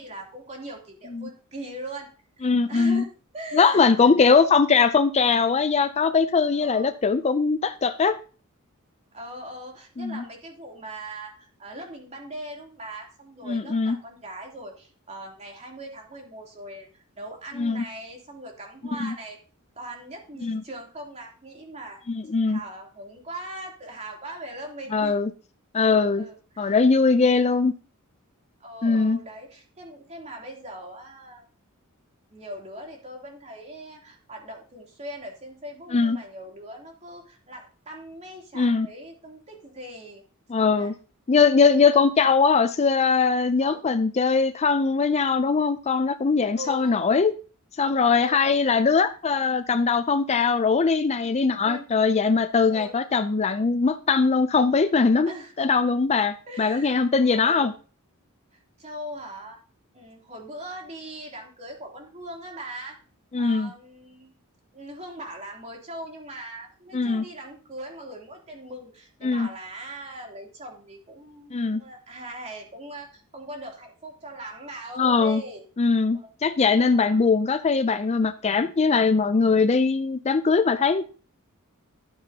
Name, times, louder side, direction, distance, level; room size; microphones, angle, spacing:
voice 1, 0.0-3.1 3.3-3.9 4.2-4.4 6.6-6.9 9.1-16.9 17.2-19.4 19.7-22.0 22.5-25.1 26.2-26.8 28.6-31.5 32.3-40.2 40.7-40.9 43.6-43.8 46.5-47.0 48.2-48.4 51.6-51.8 52.7-52.9 55.3-55.5 56.5-57.0 57.3-57.7 58.8-59.6 59.9-63.0 63.4-64.3 64.7-75.6 76.1-76.3 76.6-77.3, right 1 dB, 30° right, 3.1 m, -40 dB
voice 2, 2.4-3.1 3.5-8.1 10.0-10.2 13.5-14.0 17.6-17.8 19.0-19.2 20.4-20.6 22.1-22.6 24.9-25.3 25.7-26.3 26.6-27.7 28.8-29.2 35.9-36.2 38.5-38.9 40.5-40.9 41.3-47.3 47.8-55.3 55.6-57.7 63.3-63.7 66.9-67.2 69.2-69.5 71.5-71.8 75.0-75.4 75.8-81.0, left 4 dB, 30° left, 0.4 m, -21 dB
12.5 x 9.1 x 2.9 m
head